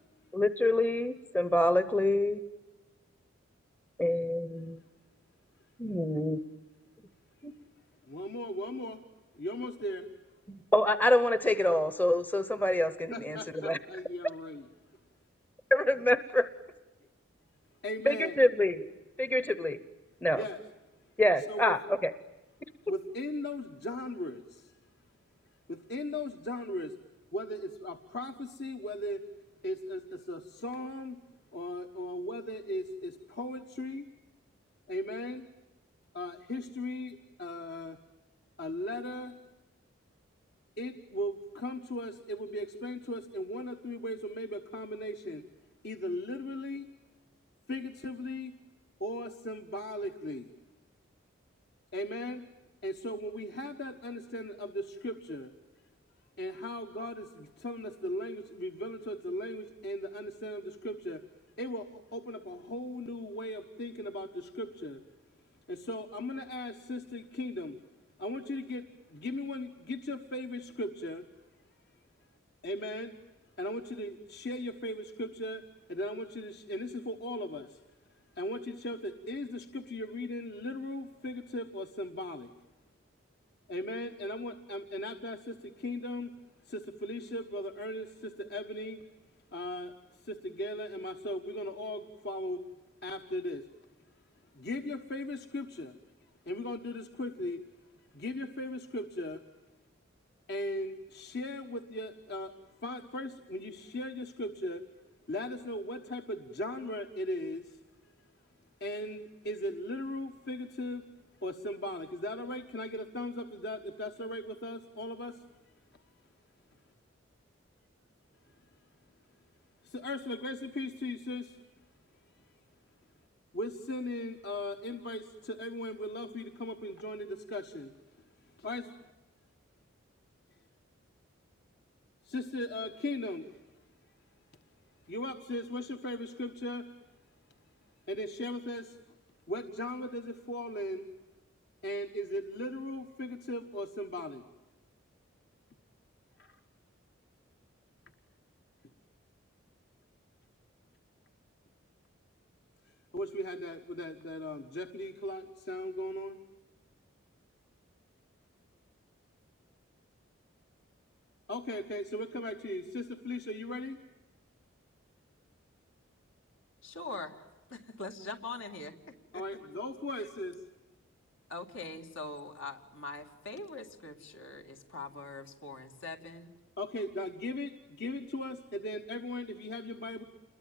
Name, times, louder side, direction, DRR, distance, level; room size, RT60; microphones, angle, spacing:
voice 1, 0.3-2.4 4.0-4.8 5.8-6.4 7.4-7.5 10.7-13.8 15.7-16.5 18.1-18.8 19.2-19.8 20.2-20.4 21.2-22.1, left 1 dB, 10° left, 12 dB, 0.9 m, -26 dB
voice 2, 8.1-9.0 9.3-10.1 13.1-14.7 17.8-18.4 20.3-20.6 21.5-21.8 22.8-24.7 25.7-26.9 27.3-29.2 29.6-31.2 31.5-34.1 34.9-35.5 36.1-38.0 38.6-39.4 40.8-45.4 45.8-46.9 47.7-48.5 49.0-50.5 51.9-52.5 52.8-55.5 56.4-61.2 61.6-65.0 65.7-67.8 68.2-71.3 72.6-73.1 73.6-75.6 75.9-77.8 78.4-82.5 83.7-86.3 86.6-89.0 89.5-92.6 93.0-93.7 94.5-96.0 96.5-97.6 98.1-99.4 100.5-102.6 102.8-104.8 105.3-107.8 108.8-111.1 111.4-115.4 119.8-121.6 123.5-127.9 128.6-128.9 132.2-133.5 135.1-136.9 138.1-139.0 139.5-141.1 141.8-144.4 146.4-146.5 153.1-156.4 161.5-164.0 169.3-170.6 176.8-180.2, left 1 dB, 50° left, 5 dB, 1.3 m, -38 dB
voice 3, 166.8-167.4 167.7-169.4 171.5-176.5, left 3 dB, 70° left, 5 dB, 2.7 m, -43 dB
29.0 x 22.0 x 9.2 m, 1.1 s
head